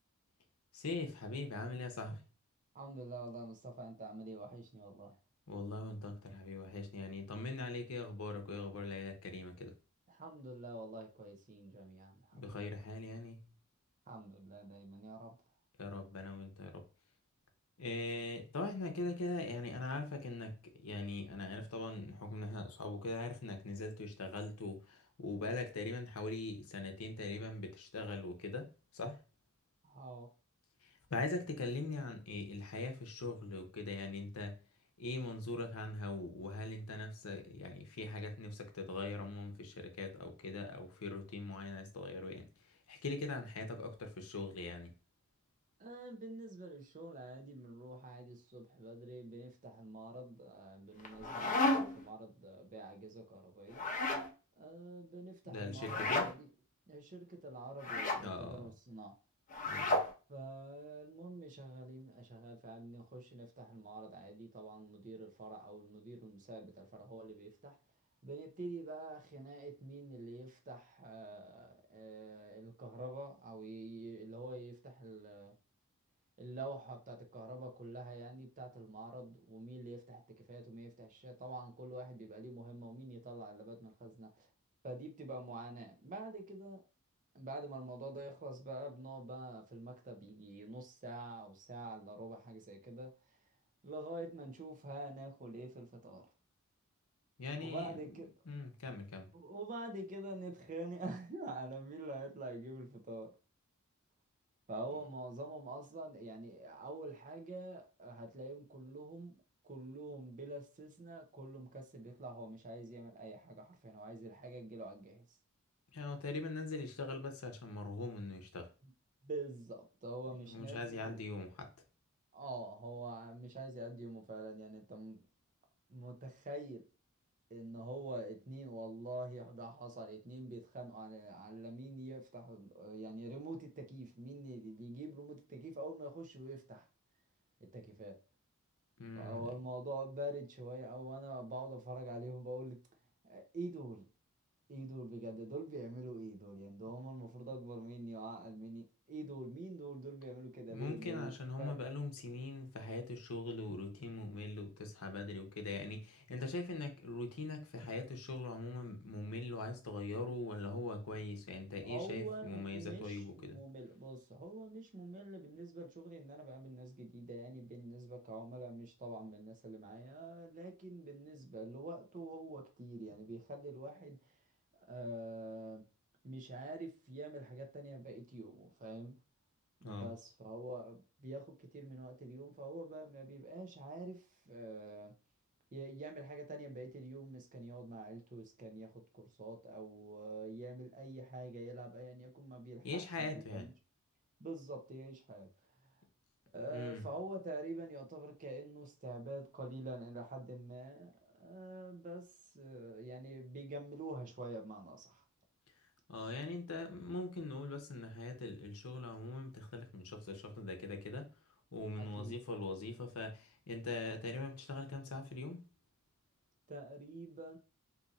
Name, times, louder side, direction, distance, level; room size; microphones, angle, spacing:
voice 1, 0.7-2.2 5.5-9.7 12.3-13.4 15.8-16.8 17.8-29.2 30.8-34.6 35.0-44.9 55.4-56.3 58.2-58.7 59.7-60.0 97.4-97.9 98.5-99.3 115.9-118.7 120.5-121.7 139.0-139.4 150.7-163.6 179.8-180.1 192.8-193.7 196.7-197.0 206.1-211.3 211.7-215.6, left 2 dB, 75° left, 0.7 m, -42 dB
voice 2, 2.7-5.1 10.1-12.6 14.1-15.3 29.8-30.3 45.8-53.8 54.6-56.5 56.9-59.1 60.3-67.8 68.2-75.5 76.4-80.2 80.5-84.5 84.8-86.8 87.3-93.1 93.8-96.3 97.6-98.3 99.3-103.3 104.7-115.2 119.2-121.2 122.3-125.2 125.9-126.8 127.5-136.9 137.7-138.1 139.2-142.8 143.2-144.0 144.7-151.8 161.8-174.2 174.9-175.8 176.2-179.2 179.8-185.1 185.7-193.7 194.4-195.5 196.5-202.3 202.5-205.2 212.0-212.3 216.7-217.6, right 2 dB, 35° right, 0.6 m, -47 dB
sound 1, 51.0-52.1 53.7-54.3 55.8-56.3 57.8-58.2 59.5-60.1, left 2 dB, 35° left, 0.6 m, -33 dB
2.8 x 2.6 x 3.9 m
head